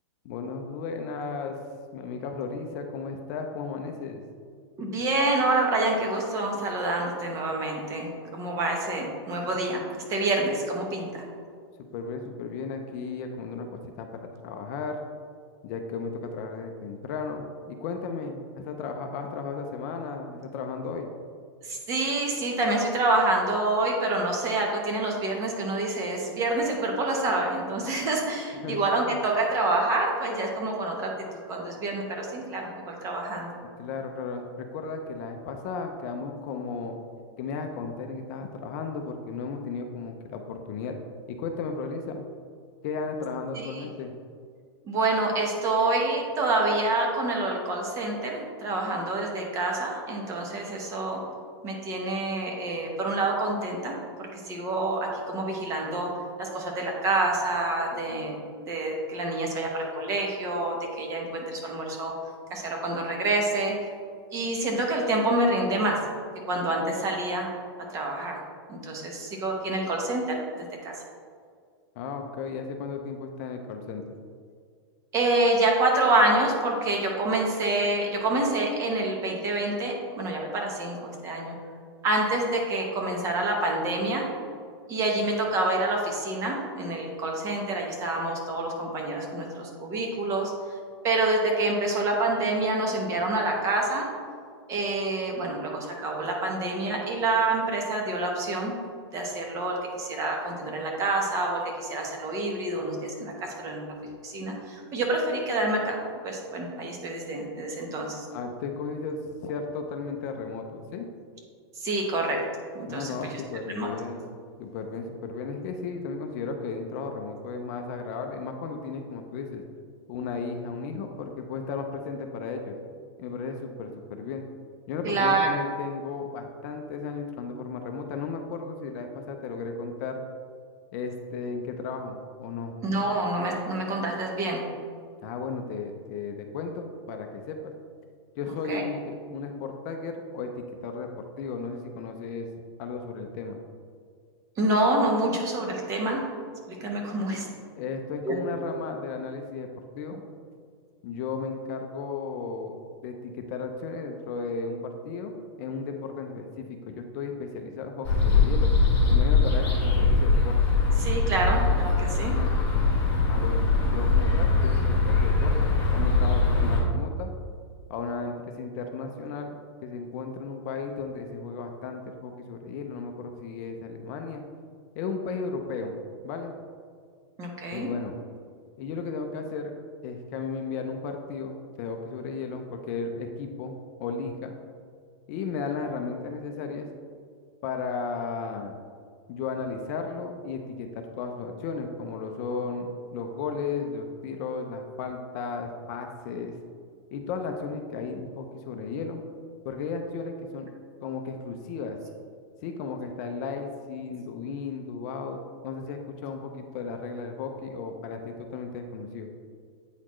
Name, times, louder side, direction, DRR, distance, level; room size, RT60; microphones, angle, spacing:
voice 1, 0.2-1.6 1.9-4.2 11.9-14.1 14.4-15.0 15.6-21.1 28.6-28.8 33.8-37.0 37.4-41.0 41.3-42.2 42.8-44.1 72.0-74.0 108.3-111.1 112.9-114.3 114.6-119.6 120.1-122.8 123.2-124.4 124.9-130.2 130.9-132.8 135.2-137.7 138.4-142.5 142.8-143.6 147.8-150.2 151.0-152.8 153.0-154.8 155.1-158.8 159.1-160.6 163.3-167.3 167.9-169.6 169.8-174.4 175.0-175.9 176.2-176.5 177.7-178.1 178.8-179.7 180.0-183.7 184.0-184.5 185.3-186.9 187.6-188.8 189.3-196.5 197.1-199.2 199.6-200.7 201.0-202.0 202.6-209.3, left 5 dB, 40° left, 5 dB, 0.5 m, -34 dB
voice 2, 4.8-11.2 21.6-31.1 31.5-33.6 43.5-43.9 44.8-51.2 51.6-56.1 56.4-58.4 58.7-62.1 62.5-63.7 64.3-66.0 66.5-67.5 67.9-68.4 68.7-70.9 75.1-81.5 82.0-84.2 84.9-90.5 91.0-94.1 94.7-98.7 99.1-103.9 104.2-106.0 106.2-108.3 111.8-112.4 112.7-113.4 113.7-113.9 125.0-125.5 132.8-134.6 138.7-138.8 144.6-146.2 146.7-147.5 148.2-148.4 161.0-162.3 177.4-177.9, right 2 dB, 20° right, 0 dB, 0.9 m, -27 dB
sound 1, 158.0-166.8, left 3 dB, 15° left, 1.5 m, -22 dB
8.7 x 4.1 x 3.1 m, 2.1 s
supercardioid pair, 160°, 14 cm